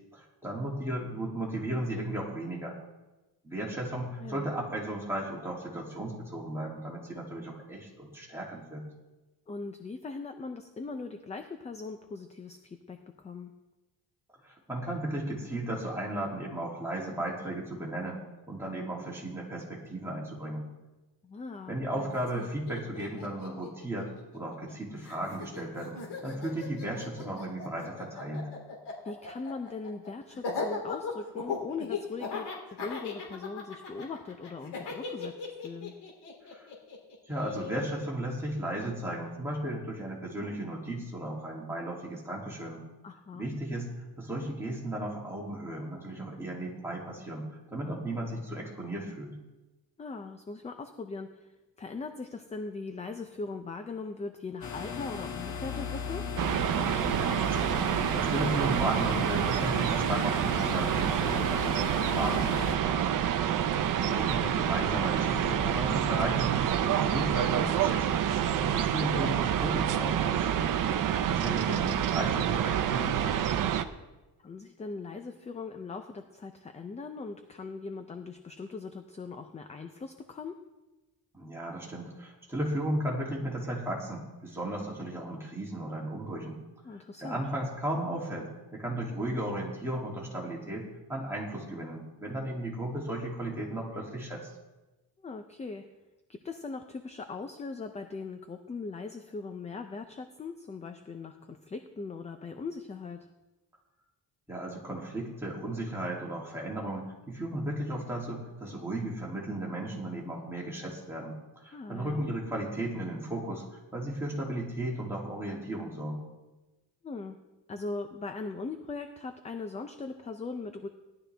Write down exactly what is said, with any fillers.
Dann motivieren motivieren sie irgendwie auch weniger. Wertschätzung Ja. sollte abwechslungsreich und auch situationsbezogen bleiben, damit sie natürlich auch echt und stärkend wirkt. Und wie verhindert man, dass immer nur die gleichen Personen positives Feedback bekommen? Man kann wirklich gezielt dazu einladen, eben auch leise Beiträge zu benennen und dann eben auch verschiedene Perspektiven einzubringen. Wenn Ah, die Aufgabe, Feedback zu geben, dann rotiert oder auch gezielte Fragen gestellt werden, dann fühlt sich die Wertschätzung auch irgendwie breiter verteilt. wie kann man denn Wertschätzung ausdrücken, ohne dass ruhige, ruhigere Personen sich beobachtet oder unter Druck gesetzt fühlen? Ja, also Wertschätzung lässt sich leise zeigen, zum Beispiel durch eine persönliche Notiz oder auch ein beiläufiges Dankeschön. Aha. Wichtig ist, dass solche Gesten dann auf Augenhöhe und natürlich auch eher nebenbei passieren, damit auch niemand sich zu exponiert fühlt. Ja, das muss ich mal ausprobieren. Verändert sich das denn, wie leise Führung wahrgenommen wird, je nach Alter oder ungefähr der Gruppe? Stille Führung wahrgenommen wird, das hängt immer stark auch vom Sozialgefüge und natürlich auch der Erfahrung der Teilnehmer ab. Gruppen mit gemeinsamer Ziele, aber auch Bereiche oder auch Möglichkeiten zu schätzen, ist Stille Führung von positiv aufgenommen. Deswegen ist es einfach zu reflektieren. Kann sich denn leise Führung im Laufe der Zeit verändern und kann jemand dann durch bestimmte Situationen auch mehr Einfluss bekommen? Ja, das stimmt. Stille Führung kann wirklich mit der Zeit wachsen, besonders natürlich auch in Krisen oder in Umbrüchen. Ah, Wer interessant. anfangs kaum auffällt, der kann durch ruhige Orientierung und durch Stabilität an Einfluss gewinnen, wenn dann eben die Gruppe solche Qualitäten auch plötzlich schätzt. Ah, okay. Gibt es denn noch typische Auslöser, bei denen Gruppen leise Führung mehr wertschätzen, zum Beispiel nach Konflikten oder bei Unsicherheit? Ja, also Konflikte, Unsicherheit oder auch Veränderungen, die führen wirklich oft dazu, dass ruhige, vermittelnde Menschen dann eben auch mehr geschätzt werden. Dann Ah, rücken ja. ihre Qualitäten in den Fokus, weil sie für Stabilität und auch Orientierung sorgen. Hm. Also bei einem Uni-Projekt hat eine sonst stille Person mit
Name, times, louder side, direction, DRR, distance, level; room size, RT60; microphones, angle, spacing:
voice 1, 0.1-2.8 3.4-8.9 14.4-18.2 18.5-20.7 21.7-28.5 36.5-36.7 37.3-42.8 43.3-49.4 57.1-63.1 63.9-68.3 68.6-73.4 81.3-86.6 86.9-94.5 104.5-113.6 113.9-116.2, right 1 dB, 5° right, -4 dB, 2.5 m, -35 dB
voice 2, 4.2-4.5 9.5-13.5 21.2-22.5 29.0-35.9 43.0-43.5 50.0-56.3 65.4-65.7 74.4-80.6 86.8-87.4 95.2-95.8 96.3-103.3 111.7-112.3 117.0-117.4 117.7-120.9, left 4 dB, 15° left, 7 dB, 0.5 m, -40 dB
Laughter, 22.1-22.2 22.4-24.7 25.0-38.0, left 5 dB, 75° left, 3.0 m, -38 dB
Backrooms Ambience, 54.6-62.8, left 6 dB, 45° left, 1.2 m, -37 dB
sound 1, 56.4-73.9, right 10 dB, 50° right, 0.7 m, -28 dB
17.0 x 11.5 x 3.4 m, 1.1 s
cardioid pair, 175°, 41 cm